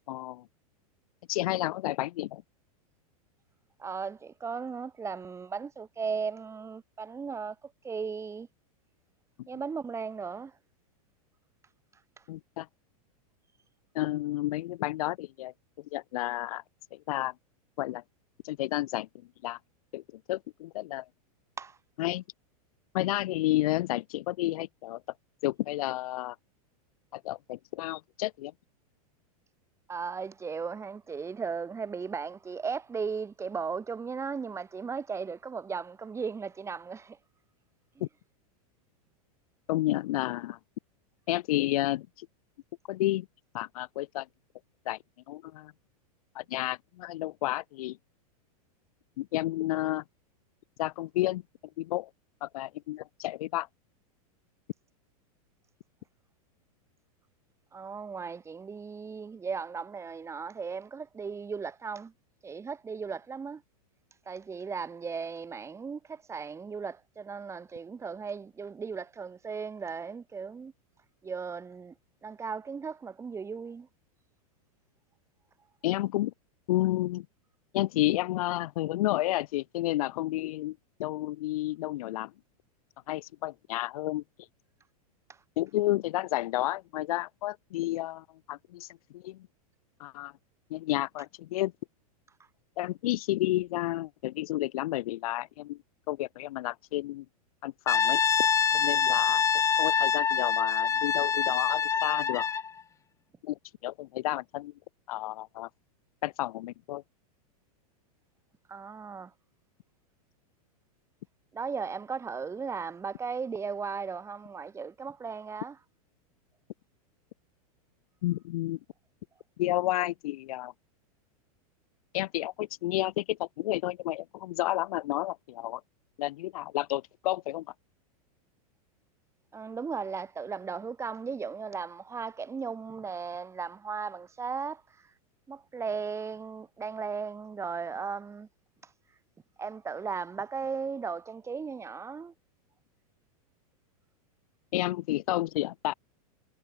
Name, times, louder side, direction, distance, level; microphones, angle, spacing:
voice 1, 0.1-0.4 1.3-2.4 9.4-9.5 12.3-12.7 13.9-15.5 15.9-16.6 16.9-17.3 17.8-18.0 18.4-19.1 19.4-19.6 19.9-20.0 20.3-21.0 22.0-22.2 22.9-25.0 25.4-26.4 27.1-28.5 38.0-38.1 39.7-40.6 41.3-42.3 42.9-43.3 43.5-44.3 44.8-45.0 45.3-45.7 46.3-48.0 49.2-50.0 50.8-51.4 51.8-52.1 52.4-53.7 75.8-76.3 76.7-77.3 77.7-82.3 83.1-84.2 85.6-88.9 89.1-89.4 90.0-90.3 90.7-91.7 92.8-95.8 96.1-97.2 97.6-98.2 98.7-99.4 99.8-102.5 103.4-104.7 105.1-105.7 106.2-107.0 118.2-118.8 119.6-120.7 122.1-125.8 126.2-127.6 144.7-145.9, left 16 dB, 70° left, 1.1 m, -31 dB
voice 2, 3.8-7.6 7.8-8.5 9.5-10.5 21.6-21.8 29.9-37.2 38.0-38.1 57.7-62.1 62.4-63.6 64.3-70.7 71.2-71.9 72.2-73.9 108.7-109.3 111.5-115.8 129.5-135.1 135.5-138.5 139.6-142.3, right 5 dB, 15° right, 1.8 m, -36 dB
Brass instrument, 97.9-102.7, left 7 dB, 15° left, 0.8 m, -25 dB
hypercardioid pair, 125°, 19 cm